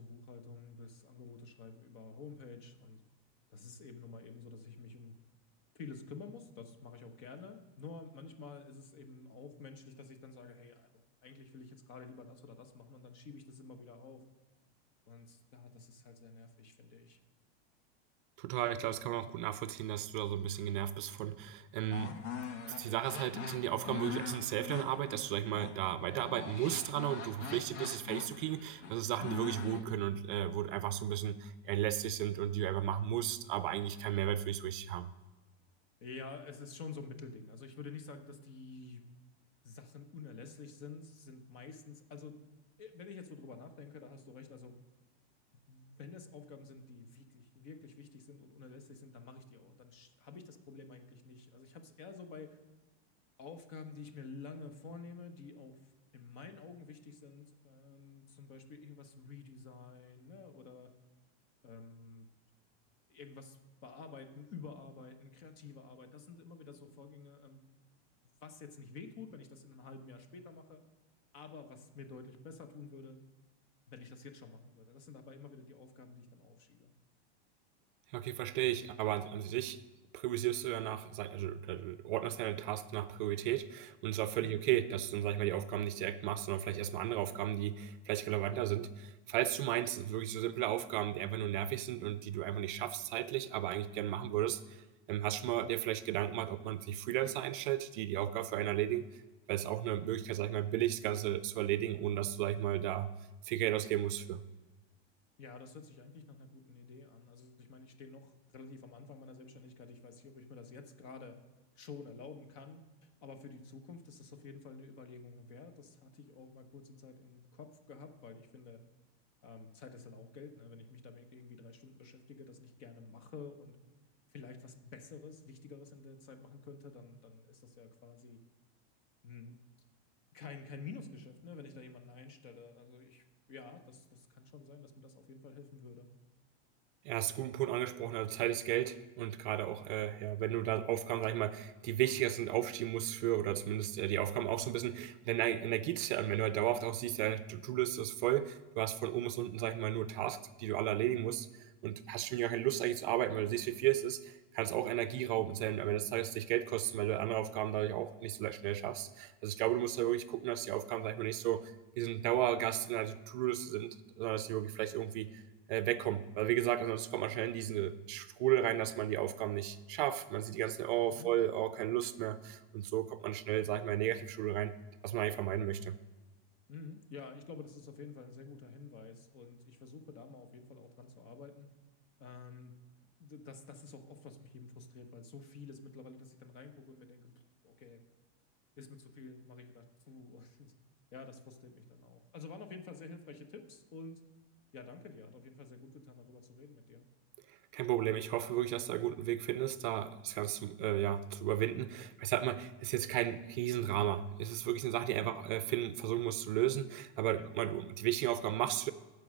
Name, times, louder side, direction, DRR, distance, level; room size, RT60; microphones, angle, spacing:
voice 1, 0.0-3.0 3.5-5.1 5.7-14.2 15.1-17.2 22.0-22.2 27.9-28.2 36.0-39.0 39.6-42.4 42.8-44.7 45.7-52.6 53.4-55.8 56.1-60.9 61.6-62.3 63.1-67.6 68.4-70.8 71.3-73.2 73.9-76.9 84.4-84.6 105.4-111.4 111.8-118.8 119.4-123.8 124.3-128.4 129.2-129.5 130.3-136.1 171.1-171.3 176.7-181.7 182.2-182.7 183.2-188.0 188.8-190.7 191.1-194.2 194.7-197.1 205.2-205.3 207.3-207.5, left 4 dB, 40° left, 8 dB, 0.9 m, -50 dB
voice 2, 18.4-22.1 22.7-35.1 78.1-79.8 80.1-94.8 95.1-99.1 99.5-103.1 103.4-104.4 137.0-165.4 165.7-174.7 175.0-176.0 197.7-208.9, right 13 dB, 50° right, 14 dB, 0.5 m, -34 dB
sound 1, 21.9-29.8, left 6 dB, 85° left, 1.1 m, -43 dB
13.5 x 4.7 x 6.3 m, 1.2 s
supercardioid pair, 160°, 33 cm